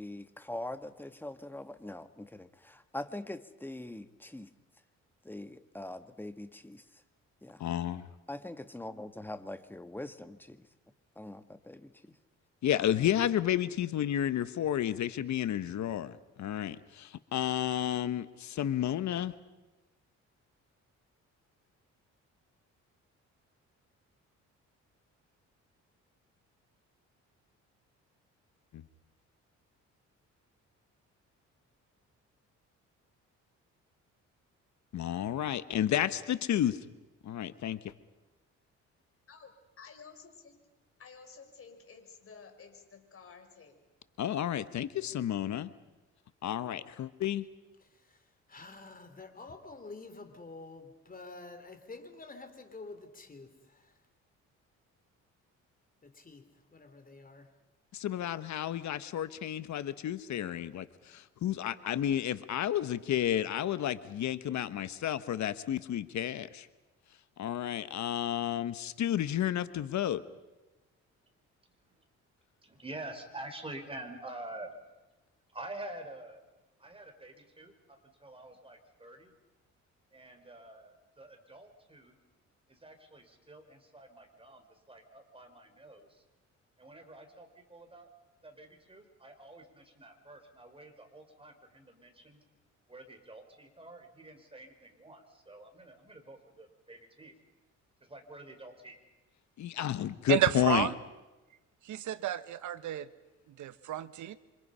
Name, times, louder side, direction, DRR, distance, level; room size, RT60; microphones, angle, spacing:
voice 1, 0.0-4.5 5.2-7.0 7.4-7.6 8.3-10.7 11.1-12.2, left 1 dB, 5° left, 10 dB, 1.4 m, -43 dB
voice 2, 7.6-8.1 12.6-19.3 28.7-28.8 34.9-36.8 37.2-37.9 44.2-45.7 46.4-47.4 57.9-66.7 67.4-70.2 99.6-100.9, left 11 dB, 65° left, 13 dB, 1.2 m, -31 dB
voice 3, 39.3-40.6 41.0-43.8, left 5 dB, 45° left, 4 dB, 5.3 m, -53 dB
voice 4, 47.8-54.0 56.0-57.5, left 3 dB, 30° left, 8 dB, 3.5 m, -49 dB
voice 5, 72.6-74.8 75.5-76.4 76.8-79.3 80.1-82.1 82.7-86.2 86.8-88.1 88.4-92.4 92.9-97.3 98.0-99.0, right 2 dB, 20° right, 5 dB, 4.8 m, -48 dB
voice 6, 100.3-100.9 101.8-103.1 103.6-104.4, right 13 dB, 75° right, 13 dB, 1.3 m, -31 dB
28.0 x 25.5 x 5.7 m, 1.1 s
cardioid pair, 90°, 30 cm